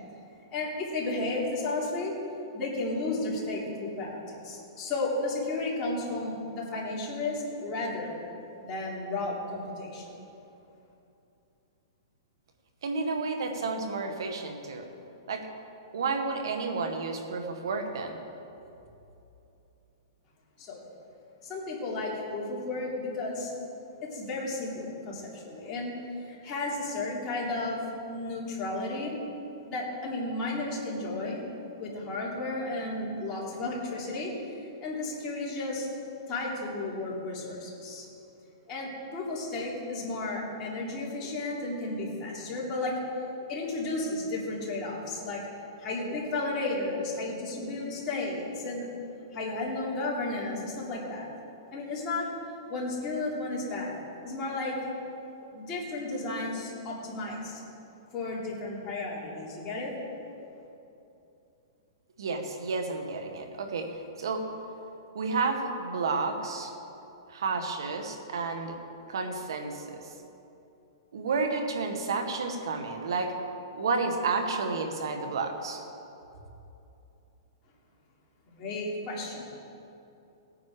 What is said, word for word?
And if they behave dishonestly, they can lose their stake through penalties. So the security comes from the financial risk rather than raw computation. And in a way that sounds more efficient too. Like, why would anyone use proof of work then? So, some people like proof of work because it's very simple conceptually and has a certain kind of neutrality that, I mean, miners enjoy with the hardware and lots of electricity, and the security is just tied to real-world resources. And proof of stake is more energy efficient and can be faster, but like it introduces different trade-offs, like how you pick validators, how you distribute states, and how you handle governance and stuff like that. I mean, it's not one is good, one is bad. It's more like different designs optimized for different priorities. You get it? Yes, yes, I'm getting it. Okay, so we have blocks, hashes, and consensus. Where do transactions come in? Like, what is actually inside the blocks? Great question.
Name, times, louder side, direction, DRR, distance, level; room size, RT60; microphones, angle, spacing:
voice 1, 0.5-2.1 2.5-8.1 8.6-10.1 20.6-20.8 21.4-23.5 24.0-25.9 26.3-27.8 28.1-29.2 29.7-31.4 31.8-35.9 36.3-38.0 38.7-42.9 43.5-45.4 45.8-48.9 49.3-51.3 51.7-52.3 52.7-54.8 55.5-57.6 58.1-60.0 78.5-79.4, left 2 dB, 25° left, -5 dB, 3.5 m, -33 dB
voice 2, 12.8-14.8 15.3-15.5 15.9-18.2 62.2-64.5 65.1-66.7 67.3-68.8 69.1-70.1 71.1-73.4 73.7-75.9, right 4 dB, 80° right, 5 dB, 1.8 m, -31 dB
17.5 x 9.6 x 5.1 m, 2.8 s
hypercardioid pair, 150°, 2 cm